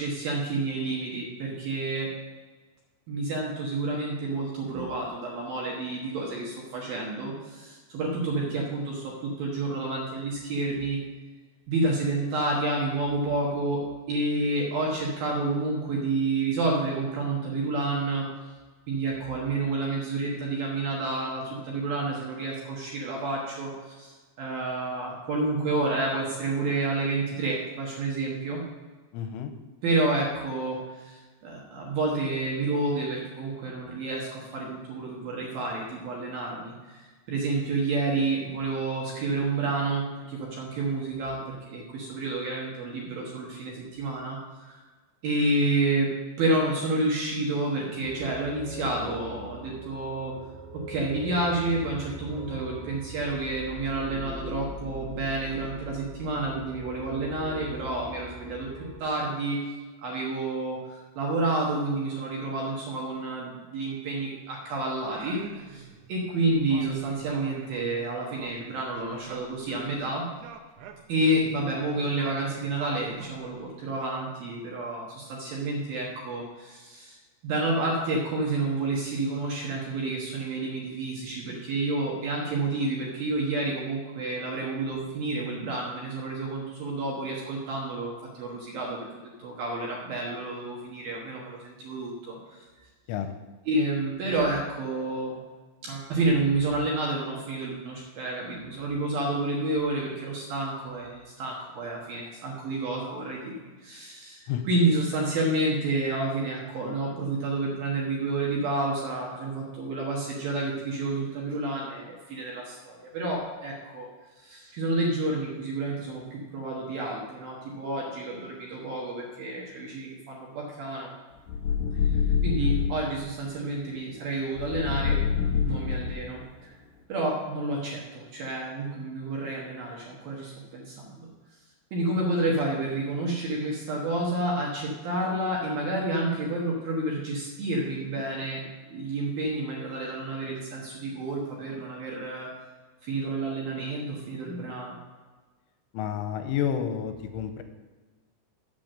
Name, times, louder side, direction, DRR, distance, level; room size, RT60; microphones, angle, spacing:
voice 1, 0.0-2.1 3.1-11.0 11.7-18.3 18.9-28.6 29.8-44.8 45.2-46.1 46.4-50.4 50.9-58.7 59.0-59.6 60.0-70.2 71.1-77.2 77.4-92.6 93.7-95.4 95.8-114.1 114.4-121.1 122.4-125.2 125.6-126.7 127.1-131.3 131.9-142.5 143.0-145.0, right 2 dB, 65° right, -2 dB, 2.5 m, -29 dB
voice 2, 29.1-29.5 93.1-93.3 104.5-104.6 145.9-147.6, left 9 dB, 85° left, 7 dB, 3.2 m, -30 dB
sound 1, 48.0-59.0, left 1 dB, 45° right, 0.9 m, -41 dB
Singing, 65.0-66.2 66.4-70.1 70.4-73.6, right 8 dB, 80° right, 2.3 m, -45 dB
sound 2, 121.5-123.1 124.6-126.4, left 7 dB, 65° left, 3.3 m, -25 dB
7.6 x 7.3 x 6.4 m, 1.3 s
omnidirectional pair, 5.7 m